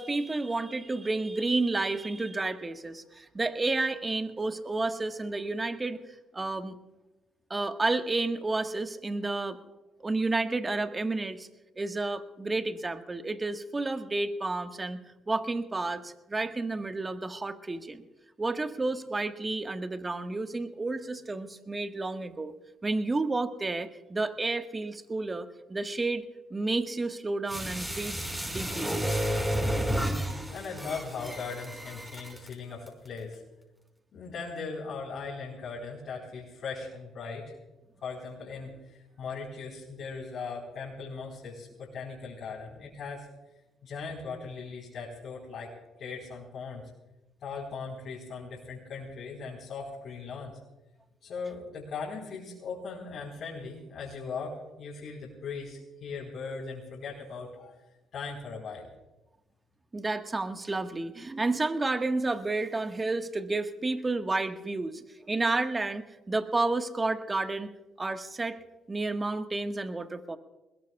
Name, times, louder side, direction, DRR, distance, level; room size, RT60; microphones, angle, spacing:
voice 1, 0.0-6.0 6.3-6.7 7.5-9.6 10.0-11.5 11.8-15.0 15.3-18.0 18.4-22.5 22.8-26.2 26.5-28.1 28.5-29.0 59.9-67.7 68.0-68.6 68.9-70.4, right 3 dB, 25° right, 7 dB, 1.5 m, -31 dB
sound 1, 27.5-32.5 32.9-33.0, equal, 10° right, 5.4 m, -31 dB
voice 2, 30.5-33.4 34.1-37.5 38.0-43.3 43.8-46.8 47.4-50.6 51.2-57.8 58.1-58.9, left 4 dB, 65° left, -4 dB, 4.4 m, -39 dB
22.5 x 21.0 x 2.4 m, 1.0 s
supercardioid pair, 60°, 0 cm